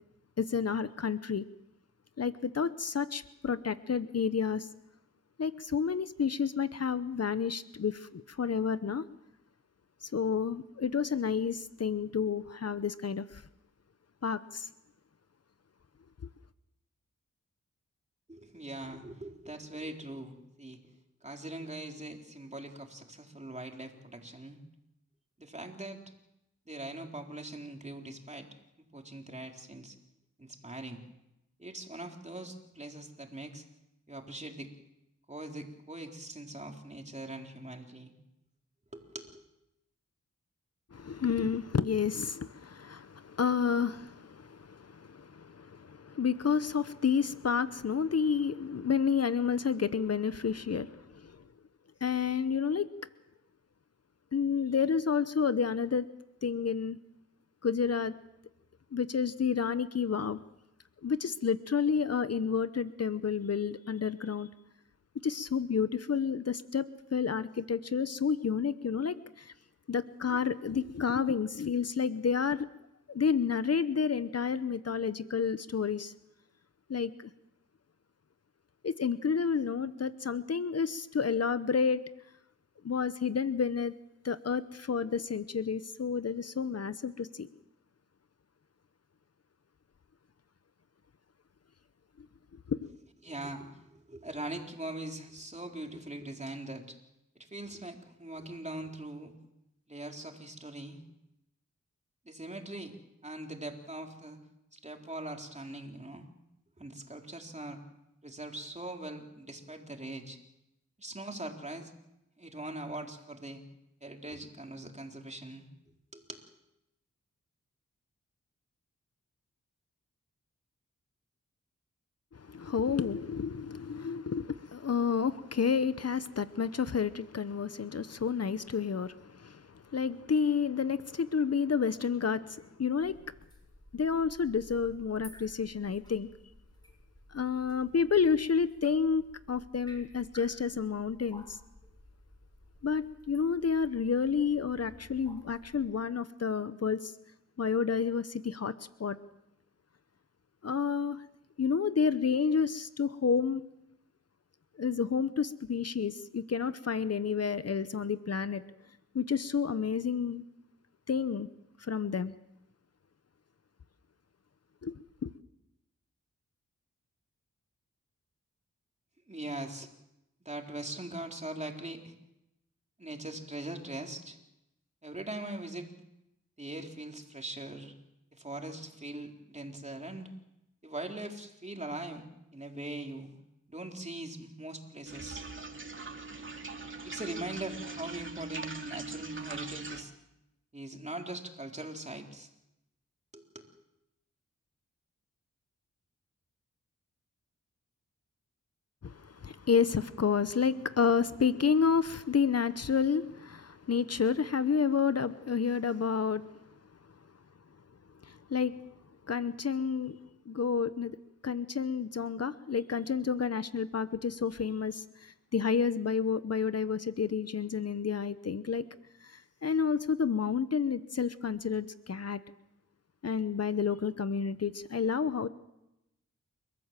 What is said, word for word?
is in our country. Like without such protected areas, like so many species might have vanished bef- forever now. So it was a nice thing to have this kind of parks. Yeah, that's very true. See, Kaziranga is a symbolic of successful wildlife protection. The fact that the rhino population grew despite poaching threats is inspiring. It's one of those places that makes you appreciate the coexi- coexistence of nature and humanity. Hmm, yes. Uh, because of these parks, no, the many animals are getting beneficial, and you know, like mm, there is also the another thing in Gujarat, which is the Rani Ki Vav, which is literally a inverted temple built underground, which is so beautiful. The stepwell architecture is so unique. You know, like the car, the carvings feels like they are they narrate their entire mythological stories. Like it's incredible, no, that something is to elaborate was hidden beneath the earth for the centuries. So that is so massive to see. Yeah, Rani Ki Vav is so beautifully designed that it feels like walking down through layers of history. The symmetry and the depth of the step wall are stunning, you know, and the sculptures are preserved so well despite their age. It's no surprise it won awards for the heritage convers- conservation. Oh, uh, okay, it has that much of heritage conversions. It's so nice to hear. Like the the next it will be the Western Ghats. You know, like they also deserve more appreciation, I think. Uh, people usually think of them as just as a mountains, but you know they are really or actually actual one of the world's biodiversity hotspot. Uh, you know their range is to home is home to species you cannot find anywhere else on the planet, which is so amazing thing from them. Yes, that Western Ghats are likely nature's treasure chest. Every time I visit, the air feels fresher, the forests feel denser, and the wildlife feel alive in a way you don't see in most places. It's a reminder how important natural heritage is, is not just cultural sites. Yes, of course. Like uh, speaking of the natural nature, have you ever d- heard about like Kanchengo, Kanchenjunga, like Kanchenjunga National Park, which is so famous, the highest bio, biodiversity regions in India, I think. Like, and also the mountain itself considered scared and by the local communities. I love how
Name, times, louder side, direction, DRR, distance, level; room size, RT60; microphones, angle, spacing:
voice 1, 0.4-1.4 2.2-4.7 5.4-9.0 10.0-13.4 14.2-14.7 40.9-51.4 52.0-52.9 54.3-56.1 56.4-57.0 57.6-58.1 58.9-60.4 61.0-64.5 65.2-69.5 69.9-72.6 73.1-76.1 76.9-77.3 78.8-82.0 82.8-83.9 84.2-87.5 92.7-92.8 122.3-133.1 133.9-136.3 137.3-141.6 142.8-147.1 147.6-148.7 149.0-149.2 150.6-151.2 151.6-153.6 154.8-158.6 159.1-160.4 161.1-161.5 161.8-162.3 164.8-164.9 165.2-165.3 199.0-206.4 208.2-208.7 209.3-210.2 210.5-211.2 211.4-218.8 219.2-222.4 223.2-225.5, left 6 dB, 55° left, 14 dB, 0.9 m, -30 dB
voice 2, 18.3-20.8 21.2-24.6 25.4-26.1 26.7-28.5 28.8-30.0 30.4-31.0 31.6-33.6 34.1-34.7 35.3-38.1 38.9-39.3 93.2-97.0 97.4-99.3 99.9-101.0 102.3-103.0 103.2-104.4 104.7-106.2 106.8-107.8 108.2-110.4 111.0-111.9 112.4-113.6 114.0-115.6 116.1-116.3 169.3-169.9 170.5-172.1 173.0-174.4 175.0-175.9 176.6-177.9 178.4-180.3 180.8-182.2 182.5-183.3 183.7-185.4 187.0-190.1 190.7-192.5 193.3-193.5, right 1 dB, 25° right, 3 dB, 3.9 m, -41 dB
sound 1, 133.0-145.9, left 1 dB, 15° left, 6.9 m, -56 dB
sound 2, 185.1-190.0, right 3 dB, 40° right, 2.7 m, -41 dB
29.0 x 14.0 x 7.5 m, 0.88 s
cardioid pair, 50°, 30 cm